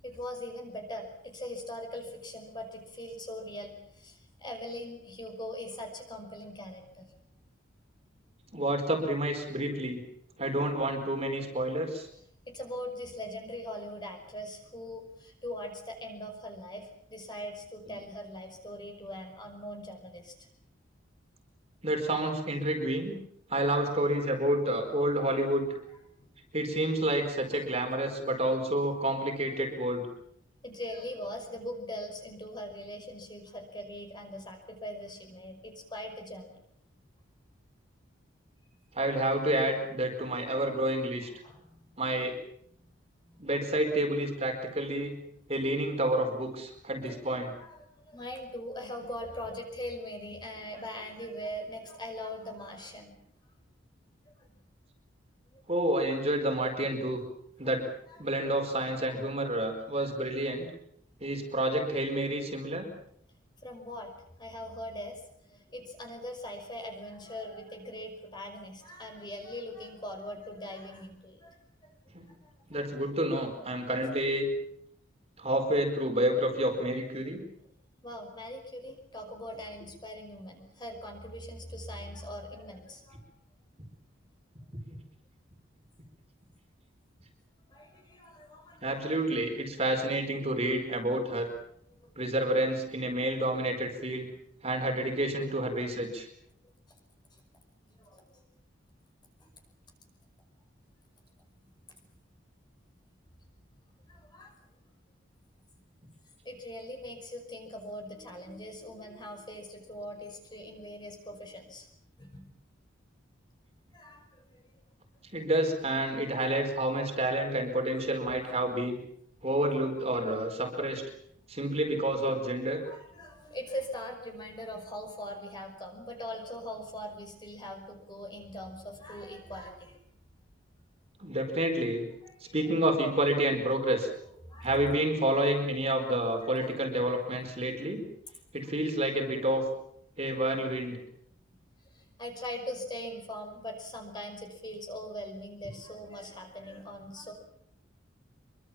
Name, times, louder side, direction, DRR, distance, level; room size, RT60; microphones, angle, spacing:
voice 1, 0.0-7.2 12.5-20.5 29.5-29.6 30.6-36.6 41.4-41.9 42.8-42.9 43.2-43.6 47.0-47.2 47.6-53.1 54.3-54.6 55.5-55.8 57.6-57.8 58.1-58.4 59.1-59.2 60.0-60.1 63.6-64.1 64.4-71.9 72.3-72.9 78.0-83.3 87.7-89.1 91.9-92.2 96.6-96.7 97.3-97.4 97.9-98.4 99.4-99.5 104.1-104.6 106.4-111.9 112.2-112.5 113.9-114.6 122.8-130.0 132.2-132.7 134.5-135.0 136.0-136.1 136.4-136.7 139.5-139.6 141.9-147.3, left 1 dB, 20° left, 3 dB, 5.5 m, -41 dB
voice 2, 8.5-10.0 10.4-12.1 21.8-23.1 23.5-25.8 26.5-30.1 38.9-41.3 42.0-42.4 43.4-45.2 45.5-47.5 55.7-57.2 57.6-57.9 58.2-60.7 61.2-62.9 72.1-72.3 72.7-74.5 75.4-77.4 88.8-91.5 92.2-94.3 94.6-96.3 115.3-119.0 119.4-121.0 121.5-122.8 131.2-132.0 132.5-134.1 134.6-138.0 138.5-139.7 140.2-141.0, right 1 dB, 30° right, 3 dB, 4.6 m, -29 dB
26.0 x 24.0 x 7.3 m, 0.71 s
head